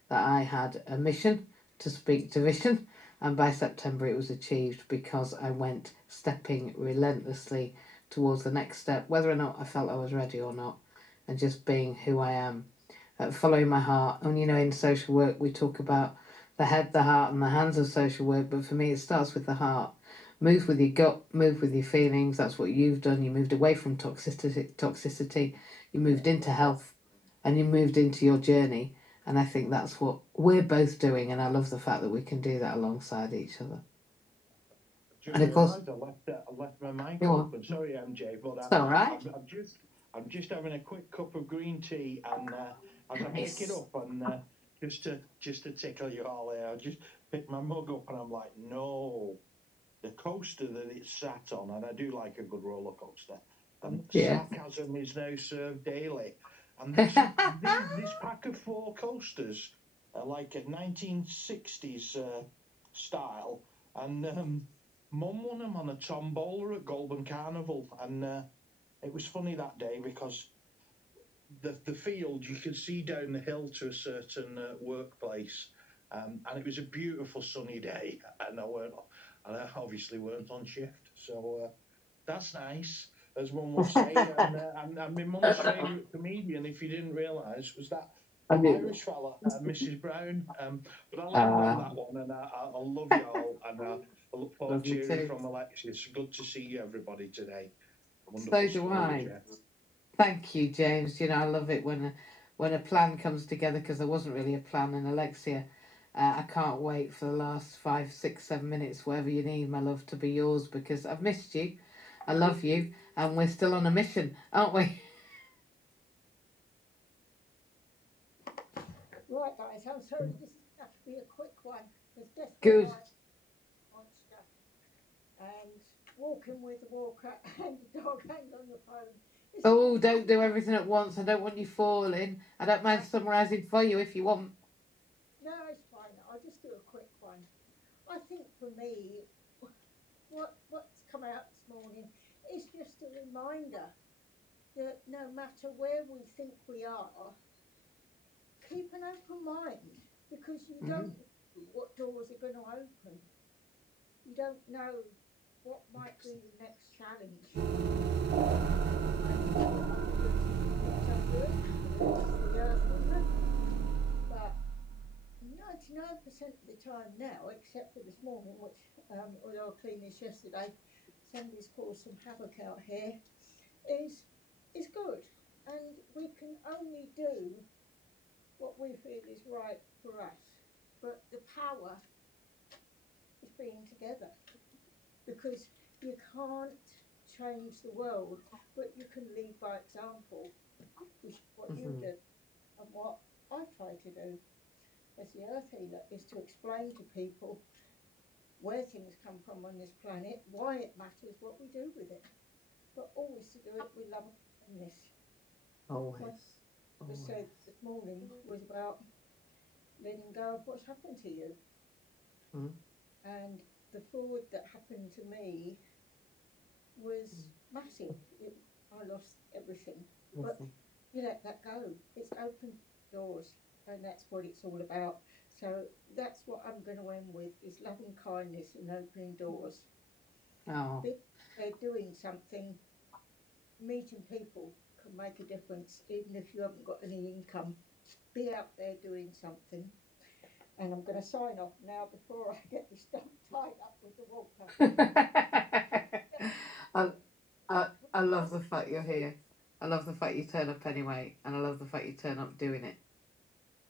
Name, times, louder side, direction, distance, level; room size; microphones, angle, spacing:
voice 1, 0.1-1.4 1.8-5.8 6.1-12.6 12.9-26.9 27.4-28.9 29.3-33.8 35.3-35.7 37.2-37.5 38.7-39.2 42.3-42.4 43.1-43.7 53.8-54.4 56.9-58.2 83.8-84.5 85.4-85.9 88.5-88.9 91.3-91.8 93.1-93.4 93.8-94.0 94.7-95.3 98.5-99.3 100.2-115.5 120.2-120.3 122.6-122.9 129.6-134.5 150.8-150.9 191.7-192.0 205.9-206.2 207.0-207.1 212.5-212.7 220.4-220.5 230.7-231.0 244.7-247.1 247.7-247.9 248.1-249.3 249.8-252.9, left 2 dB, 15° left, 0.4 m, -29 dB
voice 2, 26.1-26.6 35.2-38.7 39.1-39.8 40.1-44.4 44.8-49.3 50.0-53.4 53.8-59.7 60.1-62.4 62.9-63.6 63.9-64.6 65.1-68.4 69.0-70.4 71.5-81.7 82.3-88.2 88.5-94.0 94.3-97.7 98.3-99.4, right 1 dB, 10° right, 0.8 m, -40 dB
voice 3, 118.4-120.5 120.8-121.9 122.2-123.0 123.9-124.1 124.3-124.4 125.4-129.2 129.5-130.0 132.8-133.0 135.4-137.5 138.1-139.2 139.6-139.7 140.3-143.9 144.8-147.3 148.6-150.1 150.4-151.2 151.5-153.2 154.2-155.1 155.6-157.6 159.2-163.2 163.6-163.8 164.3-164.5 165.4-171.1 171.3-174.2 174.7-175.3 175.7-177.6 178.6-179.8 180.0-180.6 181.0-181.1 181.5-182.0 183.6-184.3 185.4-185.7 186.0-187.0 187.3-190.5 191.2-192.1 192.8-193.1 193.5-194.4 195.2-197.9 198.6-202.2 203.0-204.3 204.7-205.1 206.2-206.3 207.1-207.5 207.8-208.9 210.0-211.5 213.2-213.6 213.9-215.8 217.0-218.1 218.4-218.5 218.9-220.0 220.4-220.5 221.1-222.7 223.1-223.5 223.9-229.8 231.0-231.2 231.6-232.7 233.8-234.7 235.0-237.7 238.1-239.9 240.2-243.2 243.5-244.7, left 4 dB, 50° left, 0.7 m, -44 dB
sound 1, 157.5-165.5, right 6 dB, 65° right, 0.4 m, -31 dB
3.7 x 3.0 x 2.4 m
cardioid pair, 60°, 19 cm